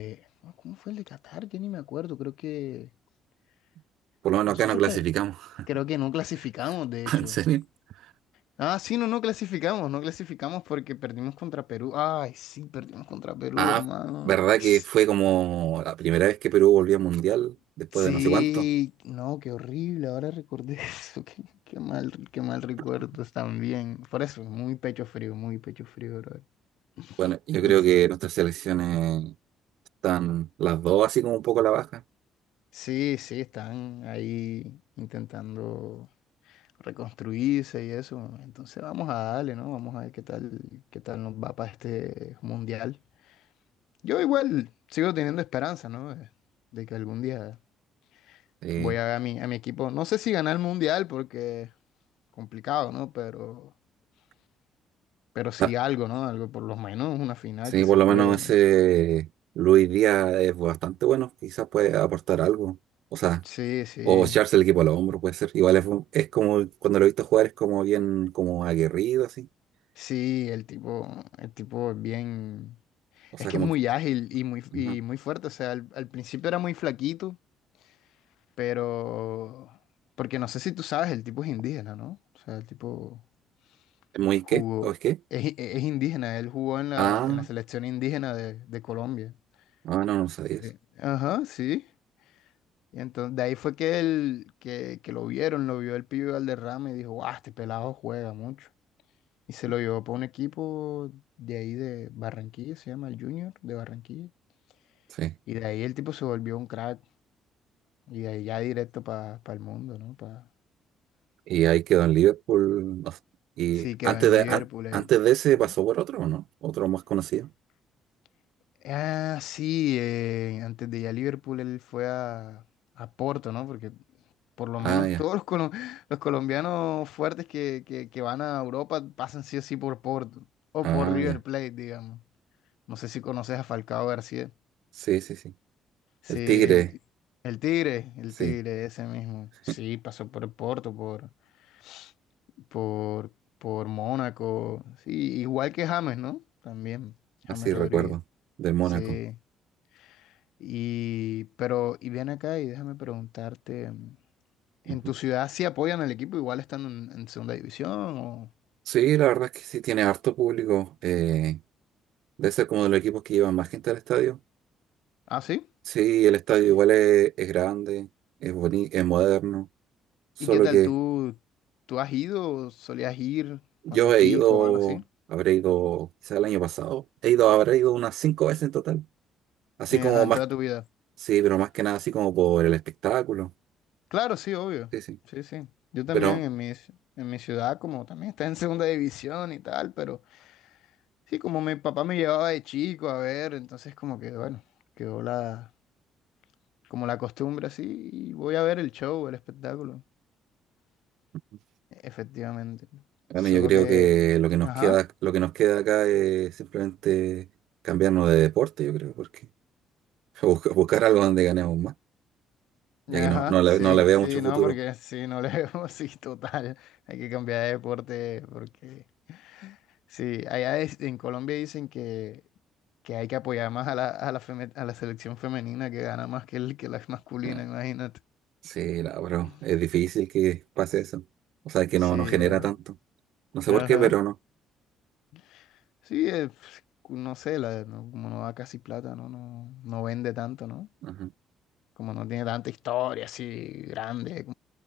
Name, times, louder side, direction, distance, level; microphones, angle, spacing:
voice 1, 0.0-2.9 4.5-5.0 5.7-7.3 8.6-14.8 17.9-26.4 27.0-27.2 27.6-27.7 32.7-36.1 36.8-43.0 44.0-46.3 46.7-47.6 48.3-48.4 48.8-51.7 52.4-53.7 55.3-58.5 63.5-64.4 70.0-72.7 73.2-77.4 78.6-79.8 80.2-82.2 82.5-83.2 84.5-84.9 85.3-89.3 90.6-91.9 92.9-98.7 99.5-104.3 105.5-107.0 108.1-110.4 113.8-115.1 118.8-122.6 123.0-124.0 124.6-130.4 130.7-132.2 132.9-134.5 136.2-136.8 137.4-141.3 141.8-142.1 142.7-143.3 143.6-147.1 147.5-148.1 148.8-149.4 150.0-150.2 150.6-154.2 154.9-158.5 165.3-165.7 170.4-171.3 171.9-173.6 173.9-175.0 179.9-180.8 184.1-184.9 185.3-185.7 185.9-190.6 191.3-194.6 195.0-195.7 196.9-200.0 201.9-203.0 203.4-204.1 204.6-205.0 213.1-219.0 219.3-219.8 220.1-222.4 223.0-228.1 229.5-229.6 232.0-232.7 233.7-234.1 235.3-235.6 236.1-236.8 237.1-240.9 242.0-244.5, left 15 dB, 85° left, 5.7 m, -31 dB
voice 2, 4.2-5.7 7.1-7.6 13.6-13.8 14.2-18.6 27.2-29.3 30.0-32.0 48.6-48.9 55.6-55.7 57.7-59.3 59.6-62.8 63.1-63.4 64.1-69.5 73.3-73.7 74.9-75.0 84.1-85.2 87.0-87.5 89.8-90.6 105.2-105.3 111.5-113.2 113.6-114.6 114.9-117.5 124.8-125.2 130.8-131.4 135.0-135.4 136.3-136.9 138.4-138.6 139.7-139.8 147.5-148.2 148.6-149.2 154.9-155.0 158.9-161.6 162.4-164.4 165.9-168.1 168.4-169.7 170.5-170.9 173.9-175.0 175.3-179.0 179.8-180.4 181.2-183.5 184.9-185.0 186.1-186.4 203.3-207.4 207.8-209.3 210.4-211.9 213.1-214.7 227.4-227.6 228.6-231.2 231.6-232.9 233.5-234.3 241.0-241.3, right 13 dB, 75° right, 1.2 m, -23 dB
cardioid pair, 150°, 0 cm